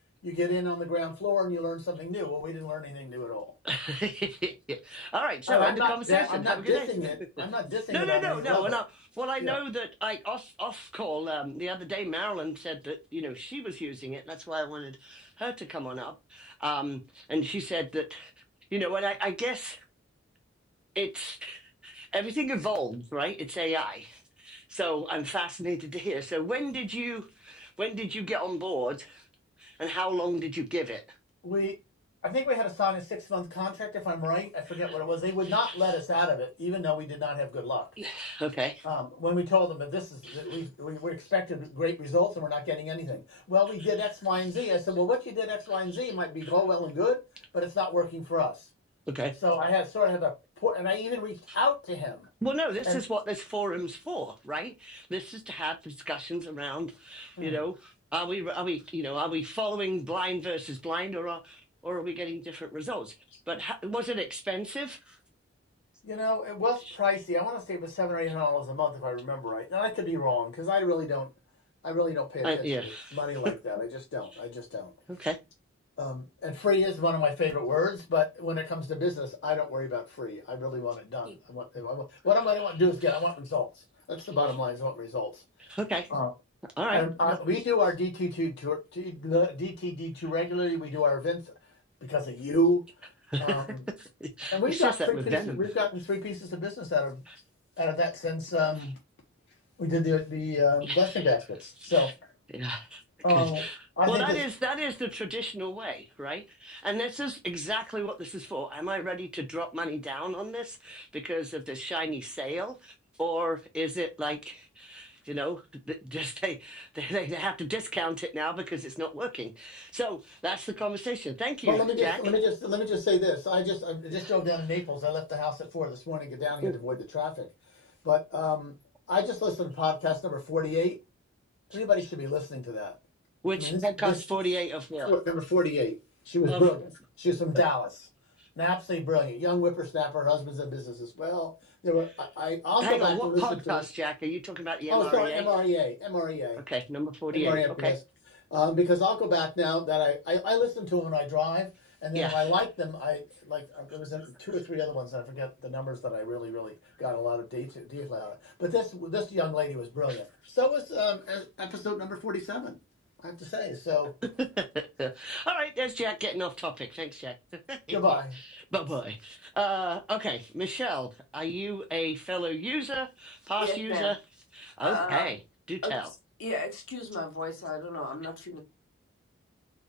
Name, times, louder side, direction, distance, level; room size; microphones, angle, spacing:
voice 1, 0.2-3.5 5.5-8.8 9.4-9.6 31.4-31.7 32.2-37.8 38.8-47.2 47.5-48.6 49.4-50.3 50.6-52.2 52.9-53.0 57.4-57.6 66.0-71.3 71.8-72.7 73.1-74.9 76.0-83.7 84.1-85.4 86.1-86.3 86.9-91.4 92.1-92.8 93.4-93.6 94.5-97.2 97.8-98.9 99.8-102.1 103.2-103.6 104.0-104.4 121.6-127.5 128.0-128.7 129.1-131.0 131.7-132.9 133.6-134.2 135.0-135.9 136.3-136.9 137.2-137.9 138.6-141.5 141.8-143.8 144.9-146.6 147.3-148.0 148.5-151.7 152.0-156.7 157.0-162.8 163.2-164.1 167.9-168.3, left 3 dB, 60° left, 0.4 m, -28 dB
voice 2, 3.6-6.9 7.9-8.8 9.2-18.3 18.7-19.8 21.0-29.2 29.6-31.0 34.8-35.0 35.4-35.8 38.0-38.9 40.2-40.6 46.4-46.5 49.1-49.3 52.4-63.1 63.5-65.2 66.9-67.0 72.4-73.5 74.3-74.4 75.1-75.4 81.2-81.4 85.7-86.1 86.8-87.4 93.3-93.6 94.0-95.6 100.8-101.1 101.8-102.1 102.5-103.0 103.3-103.8 104.1-112.9 113.2-122.2 124.1-124.3 126.6-126.7 133.4-135.1 136.5-136.6 142.8-145.4 146.7-147.9 152.1-152.5 160.1-160.2 164.6-167.3 167.7-168.0 168.7-174.2 174.5-175.4 175.7-176.1, right 1 dB, 5° right, 0.4 m, -33 dB
voice 3, 173.6-174.1 174.8-175.4 175.8-176.0 176.4-178.6, left 2 dB, 80° left, 0.7 m, -32 dB
2.5 x 2.0 x 2.4 m
head